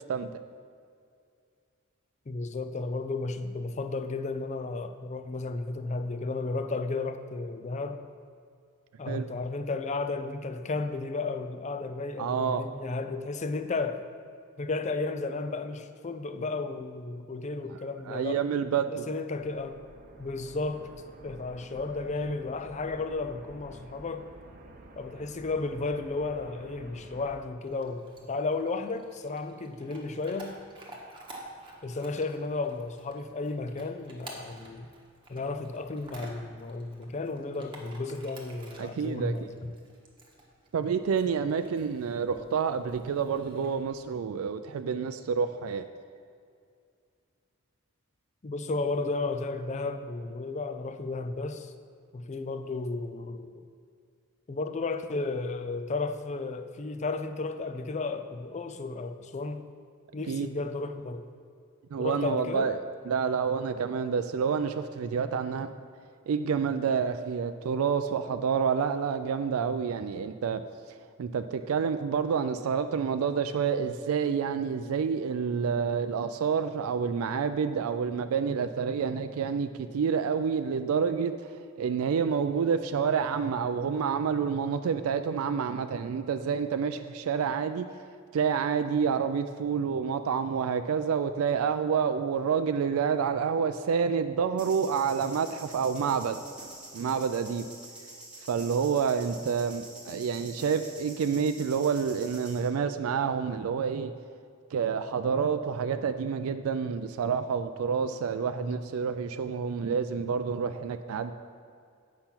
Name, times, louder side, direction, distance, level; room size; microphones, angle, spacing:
voice 1, 2.3-8.0 9.0-14.1 14.6-18.4 18.9-19.8 20.2-20.9 21.2-24.3 25.0-30.5 31.8-34.9 35.3-39.7 48.4-51.7 52.1-53.6 54.5-59.7 60.1-61.3 62.0-62.7 108.6-108.7, left 3 dB, 35° left, 0.4 m, -33 dB
voice 2, 12.2-12.6 17.7-17.8 18.1-19.1 38.8-39.4 40.7-45.9 60.3-60.5 61.9-62.8 63.1-65.7 66.3-70.6 71.2-87.9 88.3-96.4 96.9-97.7 98.5-104.1 104.7-111.3, right 6 dB, 90° right, 0.4 m, -28 dB
sound 1, 19.4-27.3, right 1 dB, 40° right, 0.7 m, -50 dB
Chewing mastication / Dog, 27.6-44.2, right 1 dB, 25° right, 1.2 m, -51 dB
sound 2, 94.6-102.7, right 2 dB, 5° right, 1.4 m, -47 dB
8.7 x 5.8 x 5.8 m
head